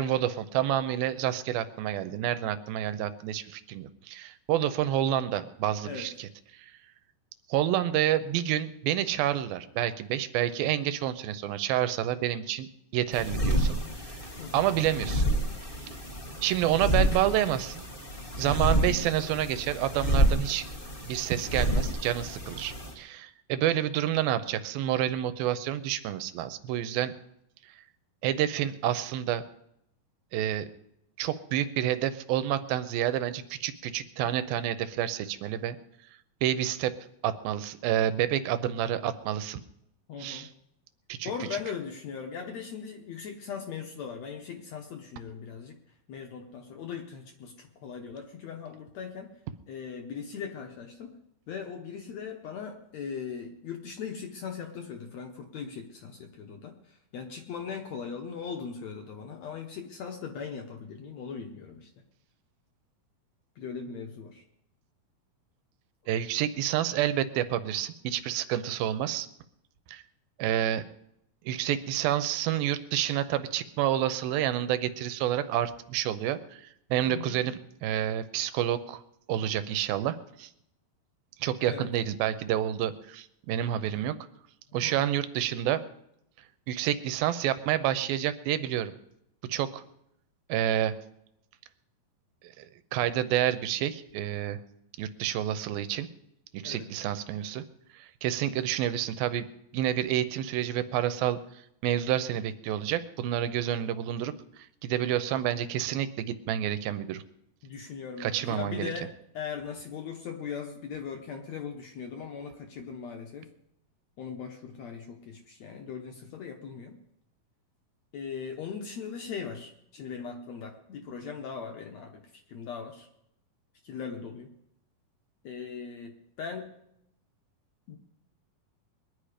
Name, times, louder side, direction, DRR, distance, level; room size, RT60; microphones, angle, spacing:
voice 1, 0.0-6.3 6.5-6.7 7.5-13.8 14.5-15.2 16.4-17.8 18.4-20.7 21.0-27.1 28.2-29.4 30.3-30.7 31.2-35.8 36.4-36.9 37.2-39.6 40.2-40.5 41.1-41.3 66.1-69.3 69.9-70.0 70.4-70.8 71.5-76.6 76.9-77.5 77.8-79.0 79.3-80.5 81.4-84.2 84.7-85.8 86.7-88.9 89.5-89.8 90.5-91.0 92.4-94.6 95.0-96.1 96.5-97.6 97.9-99.5 99.7-101.4 101.8-107.2 108.2-108.9, right 11 dB, 90° right, 12 dB, 2.6 m, -29 dB
sound 1, 13.1-22.9, equal, 30° left, 1.0 m, -29 dB
voice 2, 14.4-14.7 40.1-40.5 41.2-45.8 46.1-49.3 49.7-51.1 51.5-62.0 63.6-64.4 77.0-77.4 81.7-81.9 84.8-85.1 96.6-96.9 107.6-113.5 114.2-117.0 118.1-122.2 122.5-123.1 123.8-124.5 125.4-126.1 126.4-126.7 127.9-128.0, left 6 dB, 65° left, 4 dB, 1.8 m, -39 dB
22.0 x 10.0 x 5.0 m, 0.77 s
omnidirectional pair, 4.2 m